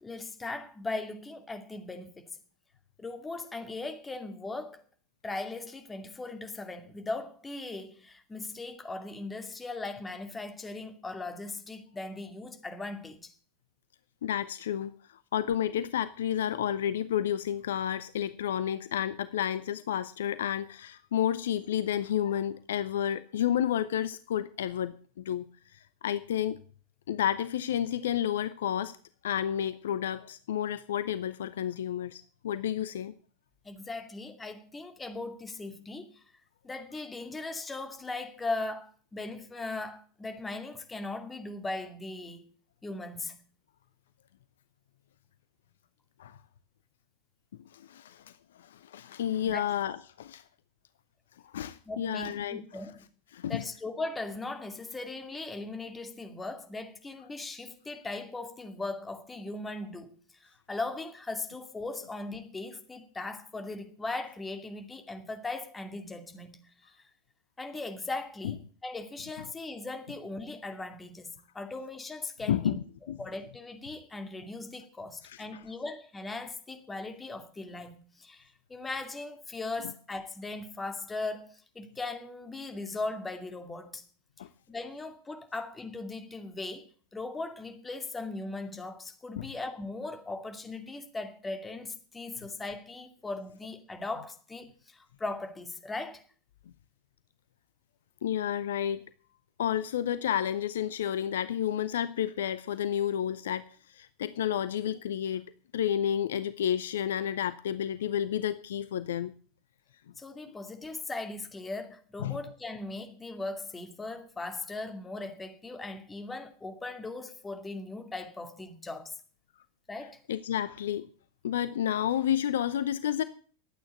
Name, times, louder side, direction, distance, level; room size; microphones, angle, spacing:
voice 1, 0.0-2.4 3.0-4.8 5.2-13.3 33.6-36.2 36.6-42.5 42.8-43.4 49.4-49.7 51.9-53.1 53.5-67.1 67.6-72.8 73.2-84.0 84.7-96.2 110.2-119.1 119.9-120.2, left 2 dB, 10° left, 2.5 m, -39 dB
voice 2, 14.2-14.9 15.3-25.5 26.0-26.6 27.1-29.0 29.2-33.1 46.2-46.4 47.7-48.2 48.6-50.4 51.4-52.6 53.3-53.6 68.4-68.5 72.5-73.2 75.2-75.4 84.4-84.5 89.4-89.5 98.2-99.1 99.6-103.7 103.9-105.5 105.7-109.3 112.2-112.4 120.3-121.1 121.4-123.2, left 10 dB, 60° left, 0.7 m, -31 dB
12.5 x 8.8 x 7.9 m
figure-of-eight pair, 90°, 0 cm